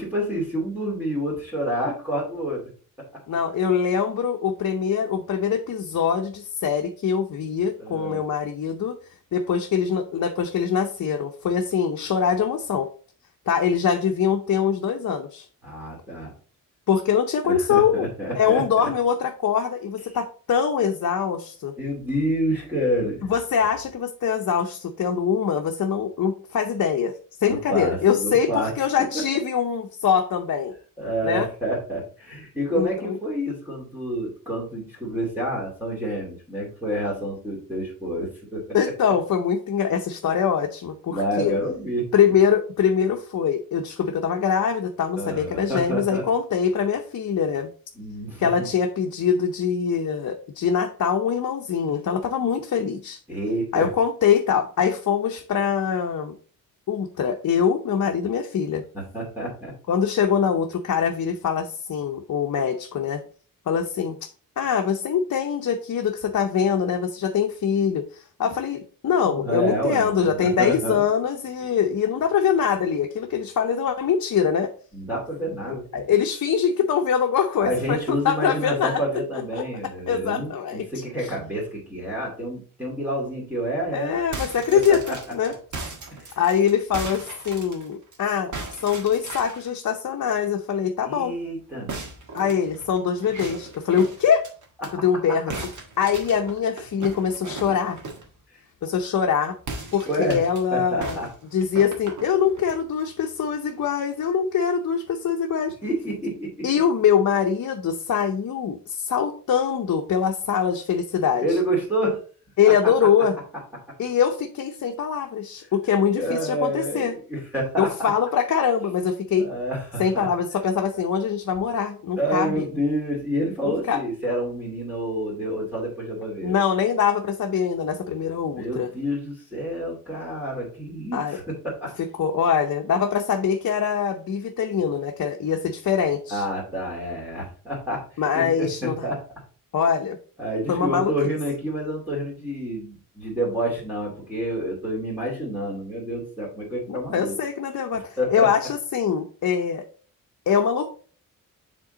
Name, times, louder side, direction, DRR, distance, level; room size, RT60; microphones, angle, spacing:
voice 1, 0.0-2.6 7.8-8.2 15.6-16.3 17.4-18.9 21.8-23.2 27.5-28.7 31.0-38.8 41.1-42.1 45.1-46.2 48.0-48.7 53.3-53.9 59.1-59.7 69.2-71.0 74.9-76.0 77.6-84.2 84.7-85.0 86.1-86.3 91.0-91.9 94.8-94.9 95.3-95.4 100.0-100.4 100.7-101.3 105.8-106.7 111.4-112.2 116.1-118.1 119.4-120.3 122.2-126.6 128.5-131.9 136.3-138.0 138.3-139.2 140.4-147.4 148.2-148.5, equal, 5° right, -4 dB, 2.4 m, -28 dB
voice 2, 3.3-9.0 9.3-12.9 13.5-15.5 16.9-18.1 18.3-21.7 23.2-27.1 27.4-30.7 31.2-31.5 32.7-33.2 38.7-41.5 42.1-47.7 48.4-53.2 53.7-56.3 56.9-58.8 59.9-63.2 63.7-64.1 64.6-74.7 75.7-79.0 79.3-80.9 83.9-85.5 86.4-88.5 88.8-91.4 92.3-94.4 95.0-95.5 96.0-98.0 98.8-99.6 99.9-101.2 101.5-105.7 106.6-111.4 112.6-113.3 114.0-117.1 117.8-119.5 120.0-122.7 123.6-124.0 126.4-128.9 131.1-131.4 132.2-136.4 138.2-139.0 139.7-140.2 140.7-141.1 146.9-149.8 150.5-150.9, left 7 dB, 60° left, 3 dB, 0.7 m, -23 dB
sound 1, 84.1-88.2 88.5-89.7 91.9-94.9 95.5-98.3 99.6-100.6 101.0-102.8, right 3 dB, 55° right, 1.6 m, -37 dB
7.6 x 3.8 x 3.8 m, 0.40 s
wide cardioid pair, 155°, 34 cm